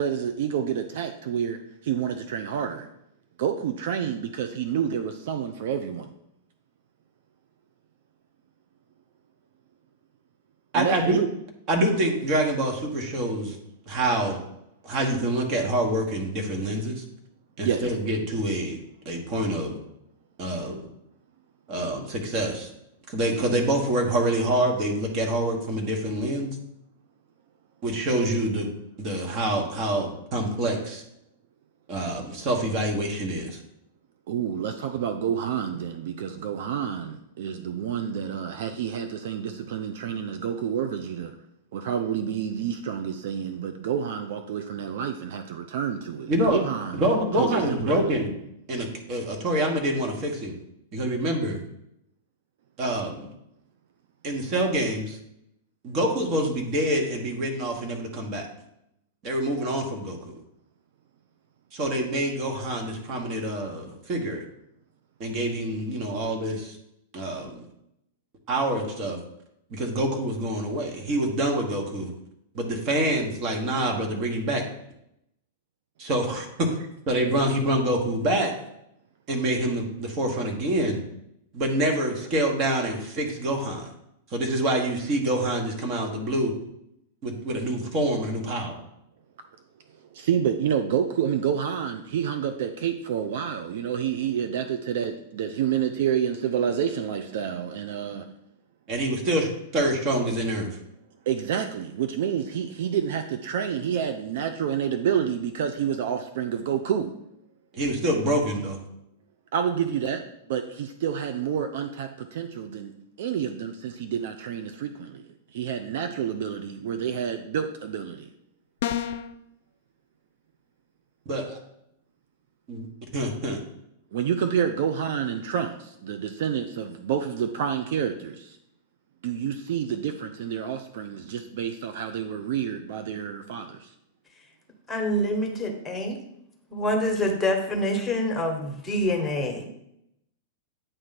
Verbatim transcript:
does his ego get attacked to where he wanted to train harder? Goku trained because he knew there was someone for everyone. I, I do I do think Dragon Ball Super shows how how you can look at hard work in different lenses and yes. still get to a, a point of uh, uh, success. Because they, cause they both work really hard. They look at hard work from a different lens, which shows you the, the how how complex um, self-evaluation is. Ooh, let's talk about Gohan then, because Gohan is the one that, uh, had he had the same discipline and training as Goku or Vegeta, would probably be the strongest Saiyan, but Gohan walked away from that life and had to return to it. You know, Gohan, Go, Gohan is broken, and a, a, a Toriyama didn't want to fix it. Because remember, um, in the Cell games, Goku was supposed to be dead and be written off and never to come back. They were moving on from Goku. So they made Gohan this prominent uh, figure and gave him, you know, all this um, power and stuff. Because Goku was going away. He was done with Goku. But the fans like, nah, brother, bring him back. So so they brought, he brought Goku back and made him the, the forefront again, but never scaled down and fixed Gohan. So this is why you see Gohan just come out of the blue with, with a new form and a new power. See, but, you know, Goku, I mean, Gohan, he hung up that cape for a while. You know, he, he adapted to that, that humanitarian civilization lifestyle. And, uh, And he was still third strongest in Earth. Exactly, which means he, he didn't have to train. He had natural innate ability because he was the offspring of Goku. He was still broken, though. I will give you that, but he still had more untapped potential than any of them since he did not train as frequently. He had natural ability where they had built ability. But when you compare Gohan and Trunks, the descendants of both of the prime characters, do you see the difference in their offsprings just based off how they were reared by their fathers? Unlimited A? What is the definition of D N A?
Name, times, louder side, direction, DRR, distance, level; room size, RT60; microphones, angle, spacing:
voice 1, 0.0-2.9 3.4-6.1 10.7-11.3 17.6-17.9 34.3-41.4 41.7-47.0 47.4-48.1 90.1-98.3 101.3-107.1 109.5-110.2 110.5-118.3 124.1-128.6 129.2-133.9, right 8 dB, 60° right, 6 dB, 0.5 m, -28 dB
voice 2, 10.7-11.2 11.7-13.6 13.9-14.4 14.8-17.0 17.6-18.8 19.0-19.8 20.4-20.9 21.7-22.7 23.1-26.5 27.8-28.7 29.0-31.0 31.9-33.6 46.3-46.6 46.9-48.3 48.7-50.5 50.9-51.6 52.8-53.3 54.2-55.2 55.8-58.5 59.2-60.3 61.7-64.4 65.2-66.8 67.1-67.7 68.5-69.2 69.7-72.1 72.5-74.6 76.0-76.7 77.1-78.5 79.3-81.0 81.5-83.9 84.3-86.5 87.2-88.8 98.9-100.8 107.7-108.8 121.2-121.6 122.7-122.9 123.1-123.6, right 1 dB, 35° right, 1 dB, 1.5 m, -26 dB
sound 1, 118.8-119.3, left 10 dB, 55° left, 0.4 m, -28 dB
voice 3, 134.9-136.2 136.7-139.7, equal, 15° left, 2 dB, 1.3 m, -26 dB
8.7 x 3.2 x 4.1 m, 0.79 s
figure-of-eight pair, 100°, 0 cm